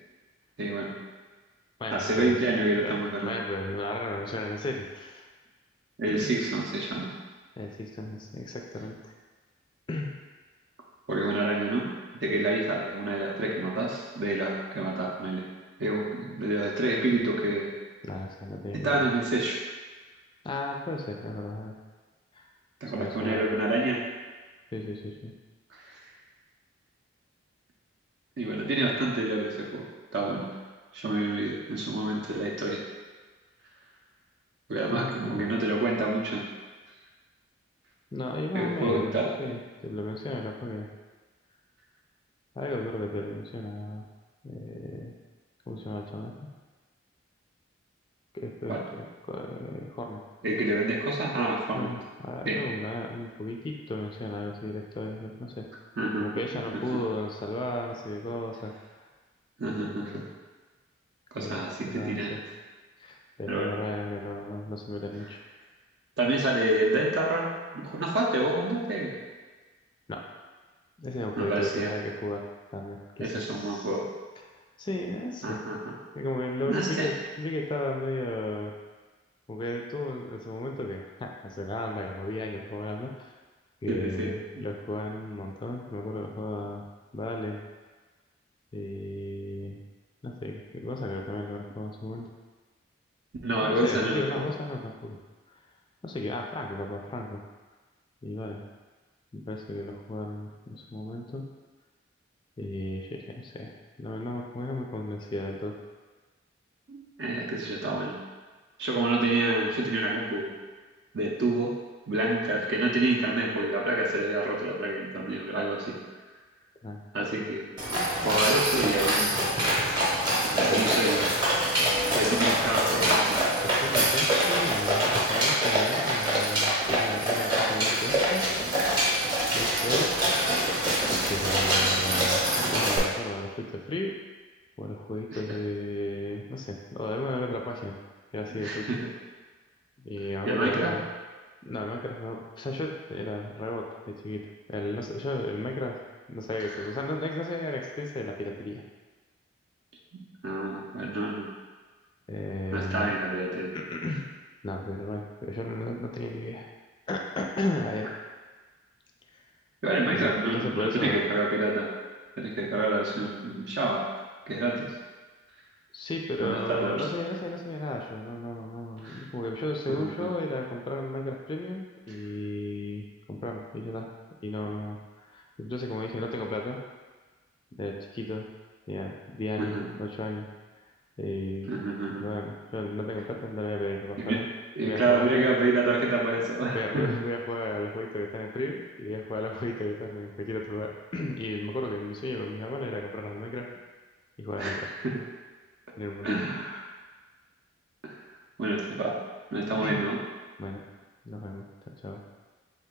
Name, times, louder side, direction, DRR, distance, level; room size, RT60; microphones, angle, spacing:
voice 1, 0.6-1.0 1.9-3.4 6.0-7.1 11.1-11.9 12.2-15.5 15.8-17.7 18.7-19.6 22.8-24.0 25.9-26.0 28.4-29.8 30.1-30.6 30.9-32.8 34.7-36.4 38.5-39.3 48.7-48.8 50.4-51.9 52.5-52.6 56.0-56.3 59.6-60.2 61.3-62.3 63.5-63.7 66.2-69.2 71.4-71.9 73.2-74.1 75.4-75.9 76.7-77.1 83.9-84.6 93.4-94.5 106.9-108.2 108.8-110.5 111.1-111.7 112.1-116.0 117.1-117.7 118.2-119.4 120.4-121.3 122.2-123.4 135.3-135.6 138.6-139.0 140.5-140.9 146.6-146.8 150.4-151.5 152.7-153.8 159.8-161.9 162.4-164.0 164.5-165.0 166.4-167.1 169.0-169.2 169.9-170.3 179.6-179.8 181.7-182.3 184.2-184.4 184.8-187.2 194.6-195.2 196.2-196.8 198.0-198.2 198.6-199.2 199.5-200.2, right 2 dB, 60° right, -2 dB, 0.5 m, -28 dB
voice 2, 1.8-2.9 3.2-5.2 6.1-6.4 7.6-9.1 9.9-10.2 18.0-19.0 20.4-21.8 22.3-22.5 22.9-23.5 24.7-25.3 34.9-35.5 38.1-40.9 42.6-44.1 44.4-45.1 45.7-46.5 48.3-50.2 51.7-55.7 56.2-58.7 59.7-60.2 61.4-62.4 63.0-65.4 70.1-70.2 71.0-72.5 72.7-73.9 74.8-75.6 76.1-78.7 79.5-83.3 83.8-86.9 87.1-87.6 88.7-89.8 90.2-92.3 93.6-95.2 95.5-95.6 96.0-97.4 98.2-98.6 99.3-101.6 102.6-103.7 104.0-105.8 116.8-117.0 122.3-122.6 123.6-128.9 129.5-130.4 131.3-132.4 132.7-134.2 134.8-138.0 138.3-138.9 140.0-141.0 141.6-146.0 146.3-148.8 152.3-153.1 153.7-154.3 154.6-156.7 157.1-158.1 159.3-159.4 160.1-161.2 165.9-174.1 174.4-176.8 177.8-178.5 178.9-180.5 181.2-181.7 182.2-184.5 184.8-185.4 186.4-186.5 186.7-193.7 194.4-194.9 196.0-196.4 199.8-200.0 200.6-200.8 201.2-202.2, left 1 dB, 25° left, 2 dB, 0.3 m, -34 dB
sound 1, 117.8-133.0, right 1 dB, 25° right, 0.7 m, -25 dB
3.8 x 2.8 x 3.5 m, 1.3 s
head